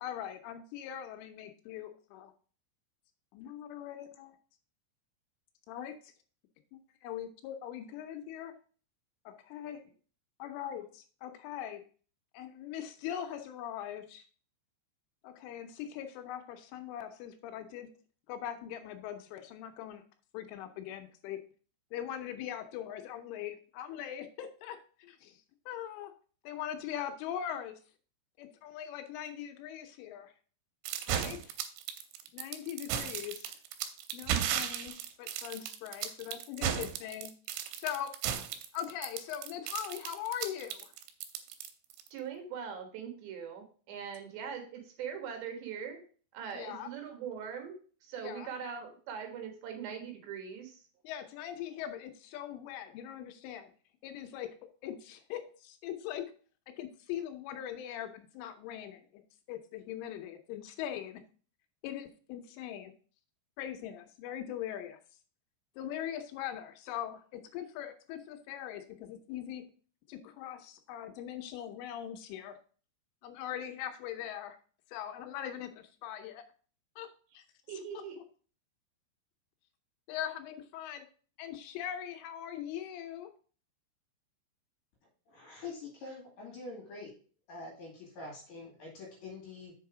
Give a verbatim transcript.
All right, I'm here. Let me make you uh, a moderator. All right. Okay. Are we are we good here? Okay. All right. Okay. And Miss Dill has arrived. Okay. And C K forgot her sunglasses, but I did go back and get my bug spray, so I'm not going freaking up again because they they wanted to be outdoors. I'm late. I'm late. Ah, they wanted to be outdoors. It's only like ninety degrees here, right? ninety degrees, no sunny, but bug spray, so that's a good thing. So, okay, so Natalie, how are you? Doing well, thank you. And yeah, it's fair weather here. Uh, yeah. It's a little warm, so yeah. We got outside when it's like ninety degrees. Yeah, it's ninety here, but it's so wet. You don't understand. It is like, it's, it's, it's like, I can see the water in the air, but it's not raining. It's it's the humidity. It's insane. It is insane. Craziness. Very delirious. Delirious weather. So it's good for it's good for the fairies because it's easy to cross uh, dimensional realms here. I'm already halfway there. So and I'm not even in the spa yet. So, they're having fun. And Sherry, how are you? Hi, C K. I'm doing great. Uh, thank you for asking. I took Indy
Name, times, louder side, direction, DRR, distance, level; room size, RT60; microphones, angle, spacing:
voice 1, 0.0-2.3 3.3-4.4 5.7-6.1 6.7-8.6 9.3-9.9 10.4-11.8 12.3-14.3 15.2-17.9 18.3-20.0 20.3-21.4 21.9-26.1 26.4-27.8 28.4-30.3 31.1-31.6 32.3-33.6 34.1-37.3 37.7-38.1 38.7-40.9 46.5-46.9 48.2-48.5 51.0-53.7 54.0-54.5 54.8-56.3 56.8-59.2 59.5-61.2 61.8-62.9 63.6-65.0 65.8-69.6 70.1-72.6 73.2-74.6 74.9-76.4 77.0-77.1 77.3-77.4 80.1-81.1 81.4-83.3, left 10 dB, 85° left, 7 dB, 3.2 m, -41 dB
sound 1, 30.9-42.1, right 10 dB, 90° right, 3.3 m, -35 dB
voice 2, 42.1-46.0 46.3-50.8 77.7-78.2, right 7 dB, 70° right, 4 dB, 3.5 m, -41 dB
voice 3, 85.3-87.1 87.5-89.7, left 3 dB, 50° left, -3 dB, 3.3 m, -45 dB
6.8 x 5.5 x 4.7 m, 0.41 s
omnidirectional pair, 5.6 m